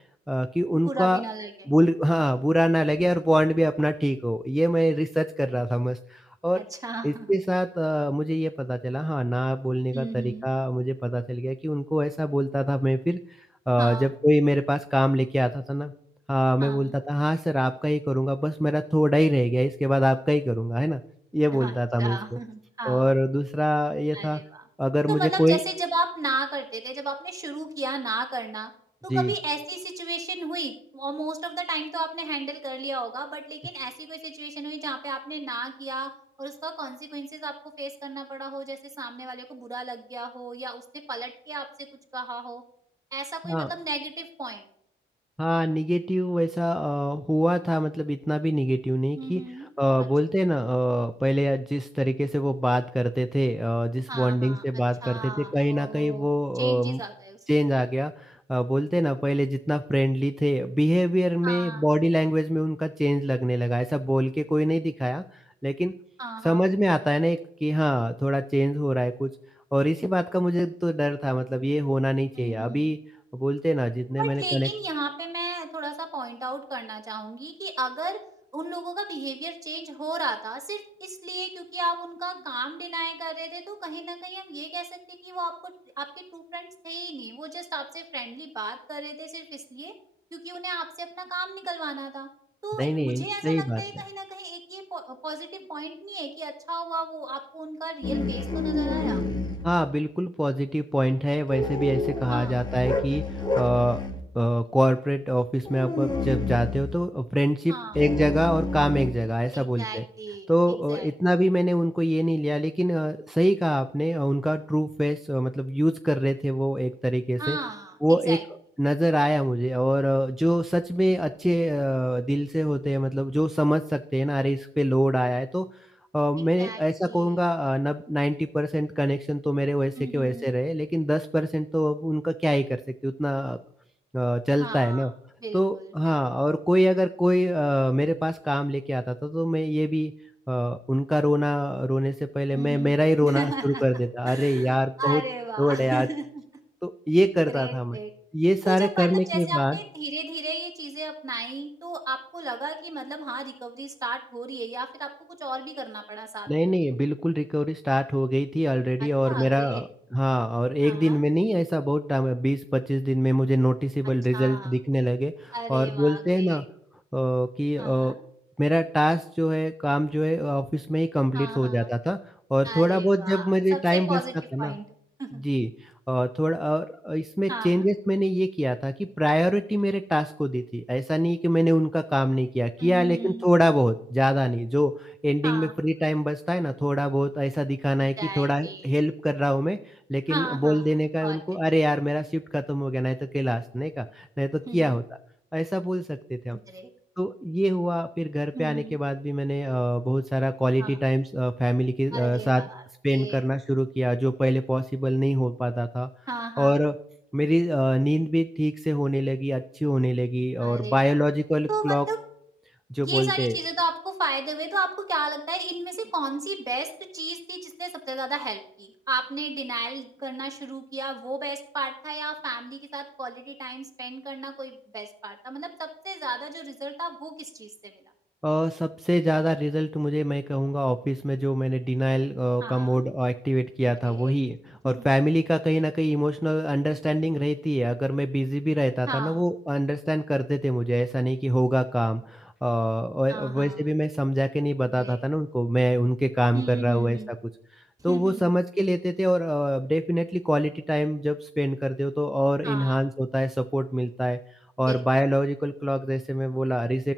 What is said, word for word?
अ, कि बुरा उनका भी ना लगे। बुल हाँ, बुरा ना लगे और बॉन्ड भी अपना ठीक हो। ये मैं रिसर्च कर रहा था मस्त और अच्छा। इसके साथ अ, मुझे ये पता चला हाँ, ना बोलने का हुँ, हुँ। तरीका मुझे पता चल गया कि उनको ऐसा बोलता था मैं फिर अ, जब हाँ, कोई मेरे पास काम लेके आता था ना, हाँ, मैं हाँ, बोलता था, "हाँ सर, आपका ही करूँगा, बस मेरा थोड़ा ही रह गया, इसके बाद आपका ही करूँगा।" है ना? ये हाँ, बोलता था मैं अच्छा। उसको। हाँ, और दूसरा ये था, अरे वाह! अगर तो मुझे मतलब कोई जैसे जब आप ना करते थे, जब आपने शुरू किया ना करना, तो कभी जी। ऐसी सिचुएशन हुई और मोस्ट ऑफ द टाइम तो आपने हैंडल कर लिया होगा, बट लेकिन ऐसी कोई सिचुएशन हुई जहाँ पे आपने ना किया और उसका कॉन्सिक्वेंसेज़ आपको फेस करना पड़ा हो, जैसे सामने वाले को बुरा लग गया हो या उसने पलट के आपसे कुछ कहा हो? ऐसा कोई हाँ। मतलब नेगेटिव पॉइंट? हाँ, नेगेटिव वैसा अ, हुआ था मतलब इतना भी नेगेटिव नहीं हुँ, कि हुँ। अ, अच्छा। बोलते हैं ना अ, पहले जिस तरीके से वो बात करते थे अ, जिस हाँ, बॉन्डिंग हाँ, से बात अच्छा। करते थे कहीं न कहीं वो ओह! अ, चेंजेज़ आ गए उसमें। चेंज आ गया। अ, बोलते हैं ना पहले जितना फ्रेंडली थे बिहेवियर में हाँ, बॉडी लैंग्वेज में उनका चेंज लगने लगा। ऐसा बोल के कोई नहीं दिखाया लेकिन हाँ, हाँ। समझ में आता है ना एक कि हाँ, थोड़ा चेंज हो रहा है कुछ और इसी बात का मुझे तो डर था मतलब ये होना नहीं चाहिए। हुँ, हुँ। अभी बोलते हैं ना जितने बट मैंने कनेक्ट लेकिन यहाँ पे मैं थोड़ा-सा पॉइंट आउट करना चाहूँगी कि अगर उन लोगों का बिहेवियर चेंज हो रहा था सिर्फ़ इसलिए क्योंकि आप उनका काम डिनाय कर रहे थे, तो कहीं न कहीं हम ये कह सकते हैं कि वो आपको आपके ट्रू फ्रेंड्स थे ही नहीं। वो जस्ट आपसे फ्रेंडली बात कर रहे थे सिर्फ़ इसलिए क्योंकि उन्हें आपसे अपना काम निकलवाना था। नहीं, तो नहीं, मुझे ऐसा सही लगता बात है है। कहीं न कहीं एक ये पॉ पॉज़िटिव पॉइंट नहीं है कि अच्छा हुआ वो आपको उनका रियल फेस तो नज़र आया। हाँ, बिल्कुल पॉज़िटिव पॉइंट है, वैसे भी ऐसे कहा हाँ। जाता है कि अ अ, कॉर्पोरेट ऑफ़िस में आप जब जाते हो तो फ्रेंडशिप हाँ। एक जगह और काम एक जगह ऐसा बोलते हैं। एग्ज़ैक्टली, तो अ, इतना एग्ज़ैक्टली। भी मैंने उनको ये नहीं लिया लेकिन अ, सही कहा आपने अ, उनका ट्रू फेस मतलब यूज़ कर रहे थे वो एक तरीके से, हाँ, वो एक एग्ज़ैक्टली। नज़र आया मुझे और अ, जो सच में अच्छे अ, दिल से होते हैं मतलब जो समझ सकते हैं ना अरे इस पे लोड आया है तो अ, मैं ऐसा एग्ज़ैक्टली। कहूँगा अ, नब नाइंटी परसेंट कनेक्शन तो मेरे वैसे के हुँ, वैसे हुँ। रहे, लेकिन टेन परसेंट तो अब उनका क्या ही कर सकते उतना अ, चलता है ना। हाँ, तो बिल्कुल, हाँ, बिल्कुल। और कोई अगर कोई अ, मेरे पास काम लेके आता था तो मैं ये भी अ, उनका रोना रोने से पहले हुँ, मैं हुँ। मेरा ही रोना शुरू कर देता, अरे यार बहुत अरे वाह! लोड है आज, तो ये करता ग्रेट, था मैं। ग्रेट। ये तो सारे जब मतलब करने के जैसे बाद आपने धीरे-धीरे ये चीज़ें अपनाई, तो आपको लगा कि मतलब हाँ, रिकवरी स्टार्ट हो रही है या फिर आपको कुछ और भी करना पड़ा साथ नहीं, में? नहीं, बिल्कुल रिकवरी स्टार्ट हो गई थी ऑलरेडी और अच्छा, मेरा ग्रेट। हाँ, और एक दिन हाँ। में नहीं ऐसा बहुत टाइम है बीस पच्चीस दिन में मुझे नोटिसेबल अच्छा। रिज़ल्ट दिखने लगे और अरे वाह! बोलते हैं ना अ, ग्रेट। कि अ, हाँ। मेरा टास्क जो है, काम जो है ऑफ़िस में ही कंप्लीट हाँ, हो हाँ। जाता था और थोड़ा अरे बहुत जब वाह! मुझे सबसे टाइम बचता पॉज़िटिव था ना पॉइंट। जी अ, थोड़ा और इसमें हाँ। चेंजेस मैंने ये किया था कि प्रायोरिटी मेरे टास्क को दी थी। ऐसा नहीं कि मैंने उनका काम नहीं किया, हुँ, किया हुँ, लेकिन हुँ। थोड़ा बहुत, ज़्यादा नहीं। जो एंडिंग में हाँ, फ्री टाइम बचता है ना, थोड़ा बहुत ऐसा दिखाना है कि थोड़ा एग्ज़ैक्टली। हेल्प कर रहा हूँ मैं, लेकिन हाँ, बोल हाँ, देने का है गॉट उनको, इट। "अरे यार, मेरा शिफ्ट खत्म हो गया, नहीं तो केला असतं नहीं का, नहीं तो किया होता।" ऐसा बोल सकते थे हम। ग्रेट। तो ये हुआ, फिर घर पे आने के हुँ। बाद भी मैंने अ, बहुत सारा क्वालिटी हाँ। टाइम्स अ, फैमिली के अ, अरे साथ वाह! Spend great. करना शुरू किया, जो पहले पॉसिबल नहीं हो पाता था हाँ, हाँ। और मेरी अ, नींद भी ठीक से होने लगी, अच्छी होने लगी और अरे वाह! बायोलॉजिकल तो क्लॉक मतलब जो ये सारी बोलते हैं चीज़ें तो आपको फ़ायदे हुए, तो आपको क्या लगता है इनमें से कौन-सी बेस्ट चीज़ थी जिसने सबसे ज़्यादा हेल्प की? आपने डिनायल करना शुरू किया वो बेस्ट पार्ट था या फैमिली के साथ क्वालिटी टाइम स्पेंड करना कोई बेस्ट पार्ट था? मतलब सबसे ज़्यादा जो रिज़ल्ट था वो किस चीज़ से मिला? अ, सबसे ज़्यादा रिज़ल्ट मुझे मैं कहूँगा ऑफ़िस में जो मैंने डिनायल अ, का हाँ, मोड एक्टिवेट किया था ग्रेट। वही और फैमिली का कहीं न कहीं इमोशनल अंडरस्टैंडिंग रहती है, अगर मैं बिज़ी भी रहता था ना हाँ, वो अंडरस्टैंड करते थे मुझे, ऐसा नहीं कि होगा काम। अ, और हाँ, वैसे हाँ, भी मैं समझा के नहीं बताता था ग्रेट। ना उनको, मैं उनके काम कर हुँ, रहा हूँ ऐसा कुछ। तो वो हुँ। समझ के लेते थे और अ, डेफ़िनेटली क्वालिटी टाइम जब स्पेंड करते हो तो और हाँ, एनहांस होता है, सपोर्ट मिलता है और बिल्कुल। बायोलॉजिकल क्लॉक जैसे मैं बोला रीसेट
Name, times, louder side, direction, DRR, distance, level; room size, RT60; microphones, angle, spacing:
voice 1, 0.3-1.2 1.7-6.6 7.0-15.9 16.3-21.0 21.3-22.4 22.8-24.4 24.8-25.6 29.1-29.3 43.4-43.7 45.4-57.0 57.5-65.9 66.4-69.3 69.7-73.0 73.3-74.7 92.8-93.8 99.6-104.0 104.3-110.0 110.5-117.6 118.0-118.4 118.8-125.7 126.1-133.6 134.1-135.1 135.5-140.1 140.5-145.2 145.6-146.1 146.8-148.0 148.3-149.8 156.5-159.8 160.1-166.6 167.1-168.2 168.6-172.2 172.5-174.2 174.5-174.8 175.3-195.0 195.5-196.6 197.2-202.6 203.0-206.1 206.6-206.9 207.3-212.0 212.9-213.6 228.4-247.4 247.7-257.1, equal, ahead, 10 dB, 0.3 m, -24 dB
voice 2, 0.8-1.5 6.5-7.3 9.9-10.5 13.8-14.1 16.6-16.9 21.5-23.1 24.1-24.6 25.1-28.7 29.0-41.9 42.1-42.6 43.1-44.7 49.2-49.7 50.0-50.1 54.1-54.6 55.0-56.3 56.5-57.4 61.4-61.8 66.2-66.7 72.3-72.9 74.2-78.2 78.5-85.7 86.0-89.9 90.3-92.3 92.6-99.2 102.3-102.6 107.7-108.0 109.5-111.1 117.4-118.4 126.6-127.3 130.0-130.5 134.6-135.1 135.4-136.2 142.5-142.9 143.2-143.8 144.3-146.4 147.5-148.1 148.6-155.1 155.4-156.5 159.0-159.8 160.8-161.2 164.3-164.7 165.5-166.6 167.8-168.1 171.3-171.9 172.6-174.8 175.2-175.5 177.5-177.9 182.8-183.5 185.4-185.7 188.0-188.9 190.3-190.8 191.2-191.4 194.7-194.9 196.5-196.9 198.5-199.0 200.8-201.0 202.1-202.8 203.1-203.4 206.3-206.8 210.6-211.2 211.7-212.2 213.0-228.0 232.6-233.0 233.8-234.3 234.8-235.1 239.1-239.4 243.3-243.9 244.9-245.2 246.5-247.3 248.1-248.5 252.6-253.0 254.9-255.1, right 3 dB, 15° right, 4 dB, 1.4 m, -33 dB
sound 1, 98.0-99.7 101.5-104.2 105.6-106.9 107.9-109.1, left 2 dB, 20° left, 1.1 m, -28 dB
12.0 x 6.9 x 2.9 m, 0.71 s
cardioid pair, 90°, 20 cm